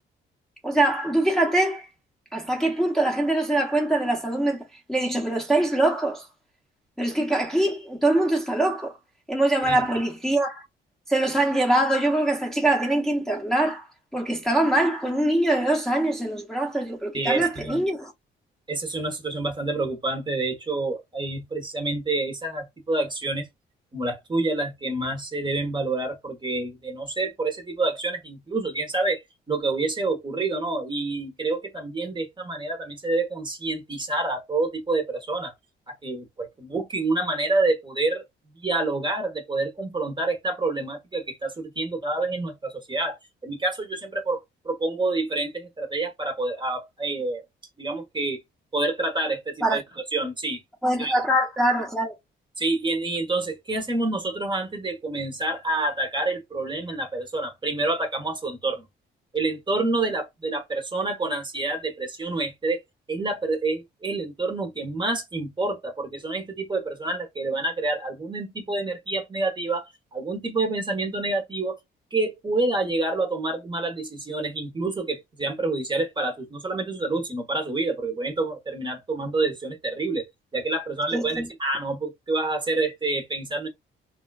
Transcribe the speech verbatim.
O sea, tú fíjate hasta qué punto la gente no se da cuenta de la salud mental. Le he dicho, pero estáis locos. Pero es que aquí todo el mundo está loco. Hemos llamado a la policía, se los han llevado. Yo creo que a esta chica la tienen que internar porque estaba mal, con un niño de dos años en los brazos. Digo, pero Y quitarle a este esta, niño. esa es una situación bastante preocupante. De hecho, hay precisamente esos tipos de acciones como las tuyas las que más se deben valorar, porque de no ser por ese tipo de acciones, incluso quién sabe lo que hubiese ocurrido, ¿no? Y creo que también de esta manera también se debe concientizar a todo tipo de personas a que pues busquen una manera de poder dialogar, de poder confrontar esta problemática que está surgiendo cada vez en nuestra sociedad. En mi caso, yo siempre pro- propongo diferentes estrategias para poder, a- eh, digamos que, poder tratar este tipo de Para situación. Sí, poder sí, tratar, claro, claro. sí. Y, y entonces, ¿qué hacemos nosotros antes de comenzar a atacar el problema en la persona? Primero atacamos a su entorno. El entorno de la, de la persona con ansiedad, depresión o estrés es, la, per- es el entorno que más importa, porque son este tipo de personas las que le van a crear algún tipo de energía negativa, algún tipo de pensamiento negativo que pueda llegarlo a tomar malas decisiones, incluso que sean perjudiciales para su, no solamente su salud, sino para su vida, porque pueden to- terminar tomando decisiones terribles, ya que las personas le pueden decir, ah, no, pues, ¿qué vas a hacer este, pensando?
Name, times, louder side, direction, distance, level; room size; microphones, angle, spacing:
voice 1, 0.6-1.9 2.3-4.6 4.9-6.3 7.0-8.9 9.3-10.6 11.1-13.9 14.1-18.1 49.6-49.8 50.8-52.2 81.1-81.5, right 1 dB, ahead, 0.8 m, -23 dB
voice 2, 17.1-17.8 18.7-23.5 23.9-29.2 29.5-35.5 35.9-38.2 38.6-43.2 43.4-47.4 47.8-48.4 48.7-49.8 50.1-50.6 51.0-51.1 52.6-58.9 59.3-62.8 63.1-71.8 72.1-80.3 80.5-83.7, right 2 dB, 25° right, 0.9 m, -28 dB
3.0 x 2.2 x 2.3 m
cardioid pair, 90°, 20 cm